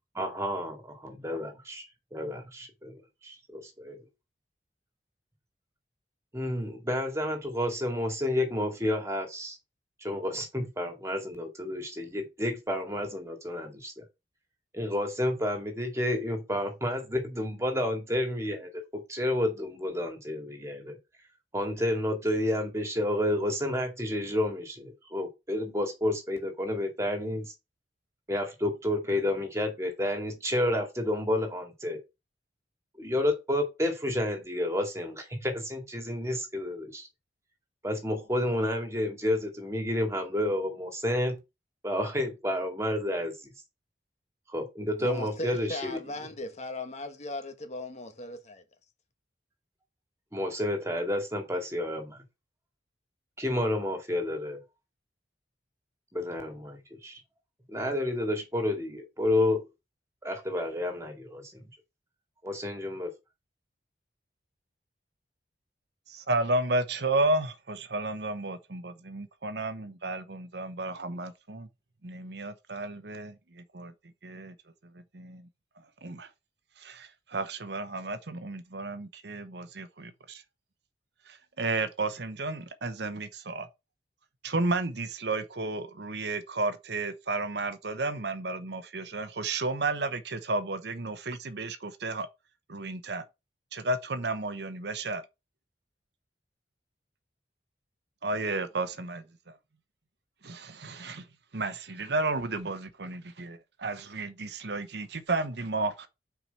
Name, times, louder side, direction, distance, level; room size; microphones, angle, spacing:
voice 1, 0.2-0.8 1.0-1.8 2.1-4.0 6.3-9.6 10.0-14.0 14.7-21.0 21.5-27.5 28.3-32.0 33.0-37.1 37.8-41.4 41.8-43.5 44.5-46.0 50.3-52.2 53.4-54.6 56.1-57.2 57.7-59.7 60.2-61.7 62.4-63.1, left 1 dB, 15° right, 2.2 m, -30 dB
voice 2, 45.0-48.6, left 2 dB, 40° left, 1.3 m, -37 dB
voice 3, 66.1-71.7 72.0-73.9 74.2-74.5 75.1-75.5 76.0-76.3 76.8-80.4 81.3-83.7 84.4-92.3 92.7-93.2 93.7-95.2 98.2-99.6 100.4-101.2 101.5-106.1, right 2 dB, 65° right, 0.9 m, -32 dB
6.1 x 4.8 x 5.5 m
head